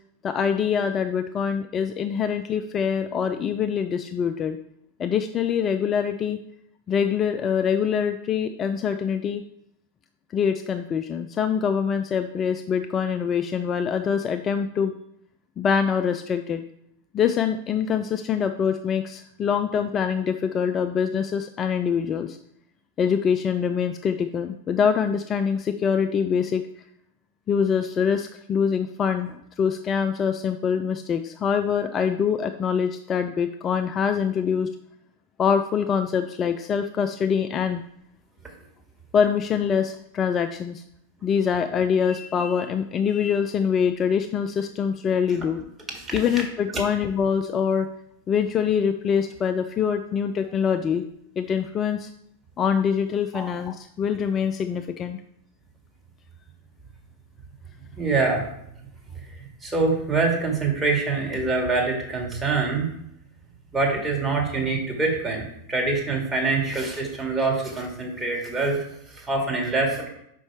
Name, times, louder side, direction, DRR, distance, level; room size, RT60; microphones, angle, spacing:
voice 1, 0.2-4.6 5.0-6.4 6.9-9.4 10.3-14.9 15.6-16.6 17.1-22.4 23.0-26.6 27.5-34.7 35.4-37.8 39.1-40.8 41.2-45.6 46.1-47.9 48.3-51.0 51.4-52.1 52.6-55.2, left 7 dB, 25° left, 8 dB, 0.4 m, -24 dB
voice 2, 58.0-58.5 59.2-62.9 63.7-70.1, right 3 dB, 15° right, 0 dB, 2.0 m, -25 dB
5.5 x 5.2 x 4.6 m, 0.75 s
figure-of-eight pair, 90°, 0 cm